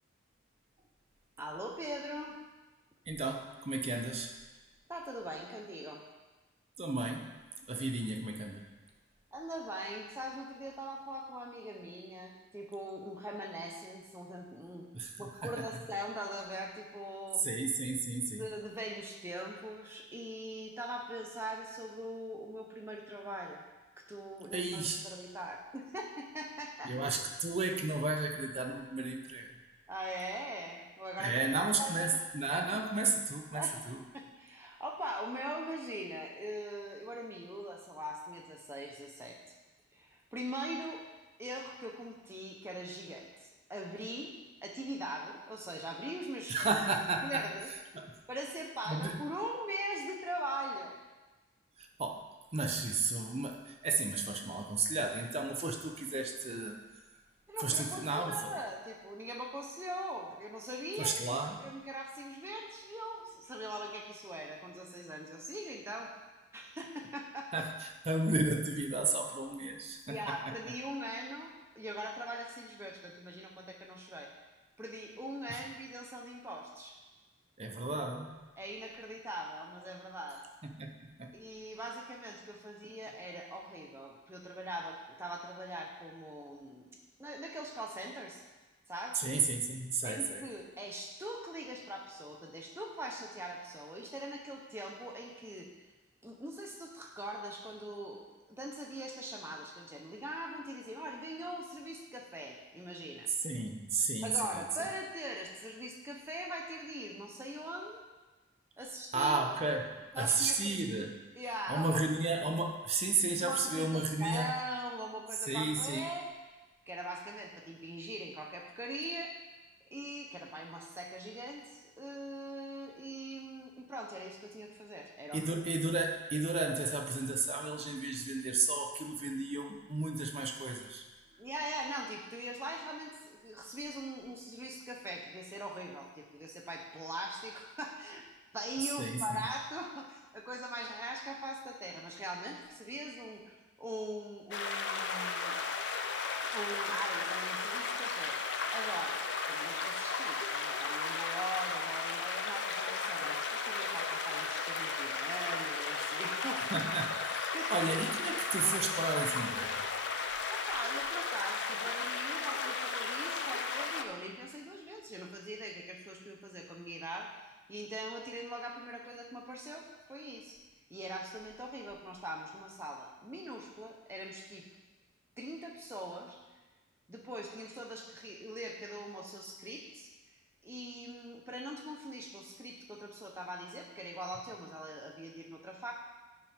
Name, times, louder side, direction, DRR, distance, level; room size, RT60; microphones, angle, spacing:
voice 1, 1.4-2.4 4.9-6.0 9.3-14.9 15.2-17.4 18.4-23.6 24.1-27.1 29.9-32.2 33.5-33.8 34.1-39.4 39.9-41.0 41.4-44.4 44.6-46.6 47.2-47.7 48.3-51.0 57.5-66.1 66.5-67.7 70.1-74.3 74.8-77.0 78.6-80.4 81.3-88.5 88.9-89.2 90.0-95.7 96.2-103.3 104.2-108.0 108.8-109.3 110.1-110.7 111.3-112.0 113.4-116.3 116.9-119.3 119.9-125.5 131.4-138.2 138.5-145.6 146.5-148.4 148.7-156.9 157.5-157.8 160.5-167.4 167.7-170.6 170.9-174.7 175.4-176.4 177.1-180.4 180.6-185.9, right 1 dB, 15° right, 0 dB, 1.0 m, -42 dB
voice 2, 3.1-4.3 6.8-7.3 7.7-8.6 14.9-15.6 17.4-18.4 24.5-25.0 26.8-29.5 31.2-32.1 32.3-34.0 46.5-47.4 47.9-48.2 48.9-49.2 51.8-52.2 52.5-56.8 57.6-58.4 61.0-61.6 67.5-70.5 75.5-75.6 77.6-78.4 80.8-81.3 89.1-90.4 103.4-104.3 109.1-111.2 111.7-114.5 115.4-116.1 125.3-131.0 139.0-139.4 156.7-159.8, right 3 dB, 30° right, 4 dB, 0.8 m, -33 dB
sound 1, 144.5-164.0, left 5 dB, 65° left, 0.6 m, -35 dB
11.0 x 7.6 x 3.7 m, 1.2 s
head